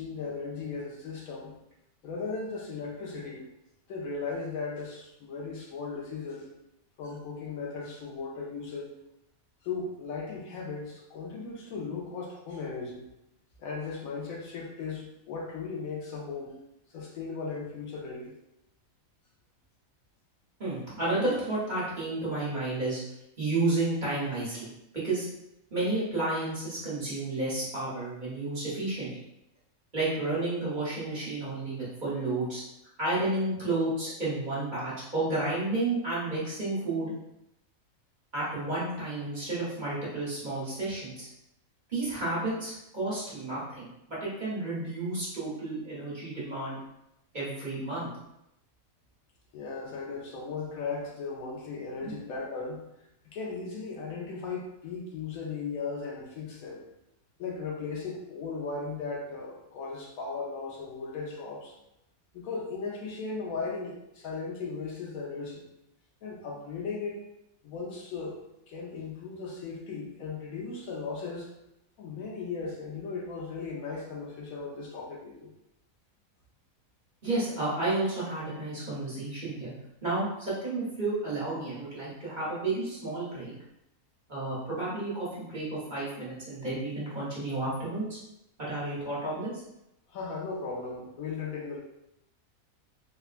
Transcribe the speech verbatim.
using the energy as a system rather than just electricity, they realized that this very small decision, from cooking methods to water usage to lighting habits, contributes to low cost home energy. And this mindset shift is what really makes a home sustainable and future ready. Hmm. Another thought that came to my mind is using time wisely because many appliances consume less power when used efficiently, like running the washing machine only with full loads, ironing clothes in one batch, or grinding and mixing food at one time instead of multiple small sessions. These habits cost nothing, but it can reduce total energy demand every month. Yes, and if someone tracks their monthly energy pattern, they can easily identify peak usage areas and fix them, like replacing old wiring that uh, causes power loss or voltage drops. Because inefficient wiring silently wastes the energy, and upgrading it once uh, can improve the safety and reduce the losses for many years. And you know, it was really a nice conversation on this topic with you. Yes, uh, I also had a nice conversation here. Now, Satyam, if you allow me, I would like to have a very small break, uh, probably a coffee break of five minutes, and then we can continue afterwards. What are your thoughts on this? Haha, no problem. We'll continue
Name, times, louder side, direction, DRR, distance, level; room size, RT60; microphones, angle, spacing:
voice 1, 0.0-1.5 2.0-3.4 3.9-6.5 7.0-8.9 9.6-13.0 13.6-16.6 16.9-18.3 49.5-52.9 53.3-56.8 57.4-61.7 62.3-65.7 66.2-67.2 67.6-68.4 68.7-71.5 72.0-75.5 90.1-91.8, left 4 dB, 85° left, -1 dB, 1.1 m, -37 dB
voice 2, 20.6-23.0 23.4-24.6 24.9-25.3 25.7-29.1 29.9-32.6 33.0-37.1 38.3-41.3 41.9-46.8 47.3-48.1 77.2-79.7 80.0-83.5 84.3-88.2 88.6-89.5, right 2 dB, 35° right, -9 dB, 1.1 m, -31 dB
3.6 x 2.1 x 2.4 m, 0.84 s
omnidirectional pair, 1.5 m